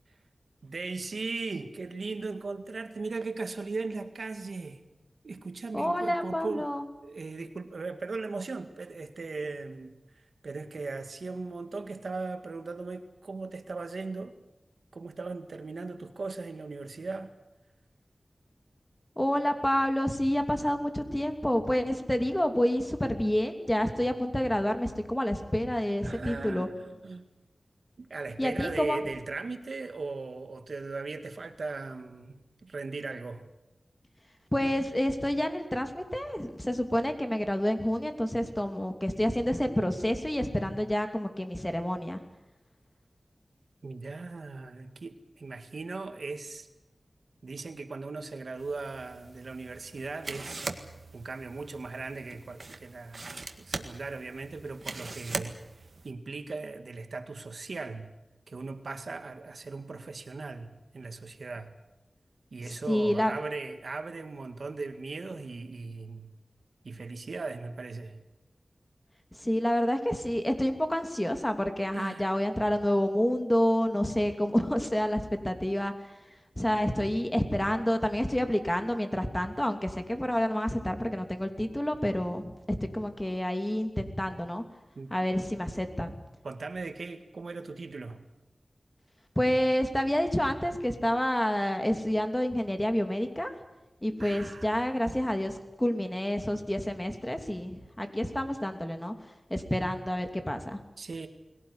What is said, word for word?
Daisy, qué lindo encontrarte. Mira qué casualidad en la calle. Escúchame, por, Hola por, por- Pablo. eh, disculpa, eh, perdón la emoción, pe- este, pero es que hacía un montón que estaba preguntándome cómo te estaba yendo, cómo estaban terminando tus cosas en la universidad. Hola Pablo, sí, ha pasado mucho tiempo. Pues te digo, voy súper bien, ya estoy a punto de graduarme, estoy como a la espera de ese título. Ah, ¿a la ¿Y a espera ti de- del cómo? trámite o, o todavía te falta mm, rendir algo? Pues estoy ya en el trámite, se supone que me gradué en junio, entonces como que estoy haciendo ese proceso y esperando ya como que mi ceremonia. Mirá, aquí, me imagino, es, dicen que cuando uno se gradúa de la universidad es un cambio mucho más grande que, cual- que la secundaria, obviamente, pero por lo que implica del estatus social, que uno pasa a, a ser un profesional en la sociedad. Y Sí, eso la, abre, abre un montón de miedos y, y y felicidades, me parece. Sí, la verdad es que sí, estoy un poco ansiosa porque ajá, ya voy a entrar a un nuevo mundo, no sé cómo sea la expectativa, o sea, estoy esperando, también estoy aplicando mientras tanto, aunque sé que por ahora no van a aceptar porque no tengo el título, pero estoy como que ahí intentando, ¿no? A ver si me aceptan. Contame de qué, cómo era tu título. Pues te había dicho antes que estaba estudiando ingeniería biomédica y pues ya gracias a Dios culminé esos diez semestres y aquí estamos dándole, ¿no? Esperando a ver qué pasa. Sí.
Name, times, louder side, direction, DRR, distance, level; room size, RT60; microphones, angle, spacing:
voice 1, 0.6-4.8 5.2-6.7 7.0-14.4 14.9-17.3 26.0-27.3 28.0-33.5 43.8-46.7 47.4-50.7 51.1-58.1 58.5-61.7 62.5-66.3 66.8-68.2 71.9-72.3 85.0-85.1 86.4-88.2 94.2-94.8 101.0-101.3, right 3 dB, 90° right, 8 dB, 1.9 m, -38 dB
voice 2, 5.7-6.8 19.2-26.7 28.4-29.0 34.5-42.2 62.9-63.3 69.4-75.9 76.6-84.6 85.1-86.1 89.4-93.5 94.0-99.1 99.5-100.8, equal, 15° left, 7 dB, 2.8 m, -28 dB
sound 1, 48.6-56.1, right 3 dB, 60° right, 1.8 m, -41 dB
21.5 x 17.5 x 9.8 m, 0.99 s
wide cardioid pair, 55°, 0 cm